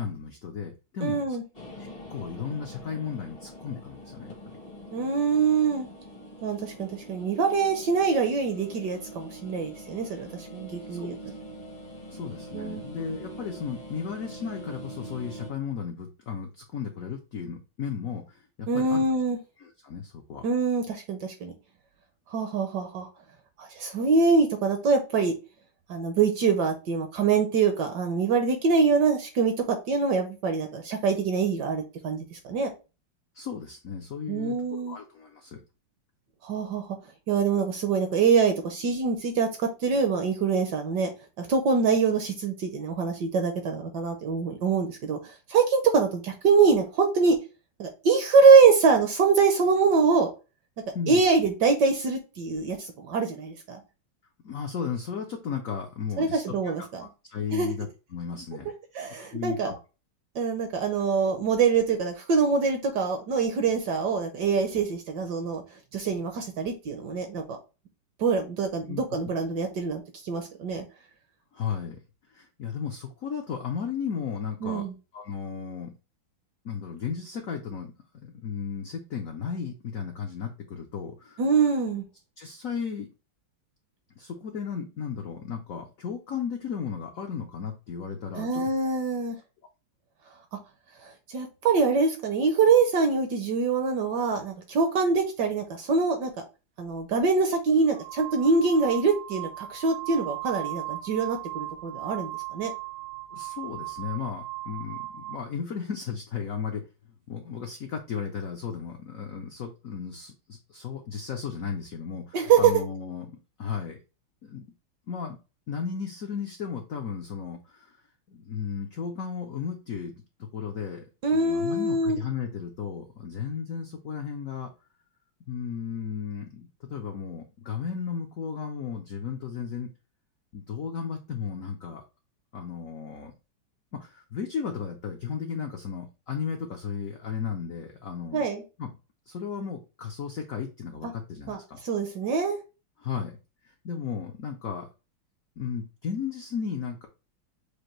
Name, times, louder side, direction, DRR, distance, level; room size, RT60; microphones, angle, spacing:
voice 1, 0.0-1.4 1.8-4.4 10.9-11.3 12.1-19.0 19.6-20.5 33.3-35.6 50.9-51.2 54.4-58.7 59.3-59.8 68.9-69.0 71.5-72.0 72.3-74.8 75.1-75.9 76.6-77.9 78.2-81.4 82.4-83.1 84.2-88.6 103.3-106.8 107.3-114.0 114.4-114.7 115.1-115.4 115.7-118.0 118.3-121.0 121.3-124.7 125.5-129.9 130.5-132.0 132.5-133.3 133.9-138.4 138.8-139.0 139.3-141.8 143.0-143.4 143.8-144.9 145.6-147.1, left 6 dB, 75° left, 2 dB, 0.7 m, -35 dB
voice 2, 1.0-1.4 4.9-5.9 6.4-11.2 12.5-12.8 18.7-19.4 20.4-21.5 22.3-23.1 23.6-25.4 25.9-32.7 34.3-35.0 36.4-36.9 37.3-41.1 41.4-47.4 47.8-50.3 51.1-53.8 56.2-57.1 57.5-57.7 58.9-59.7 60.3-65.6 65.9-67.4 68.2-70.8 74.6-74.9 81.4-82.0 88.3-89.4 91.0-96.3 96.8-102.7 112.3-112.7 121.2-122.2 138.3-138.6 141.5-142.6, right 5 dB, 65° right, 6 dB, 1.1 m, -24 dB
sound 1, 1.5-15.5, equal, 35° left, 0.5 m, -44 dB
sound 2, 96.8-97.0 97.8-105.5, right 15 dB, 90° right, 1.8 m, -37 dB
6.5 x 2.6 x 3.0 m, 0.30 s
omnidirectional pair, 2.4 m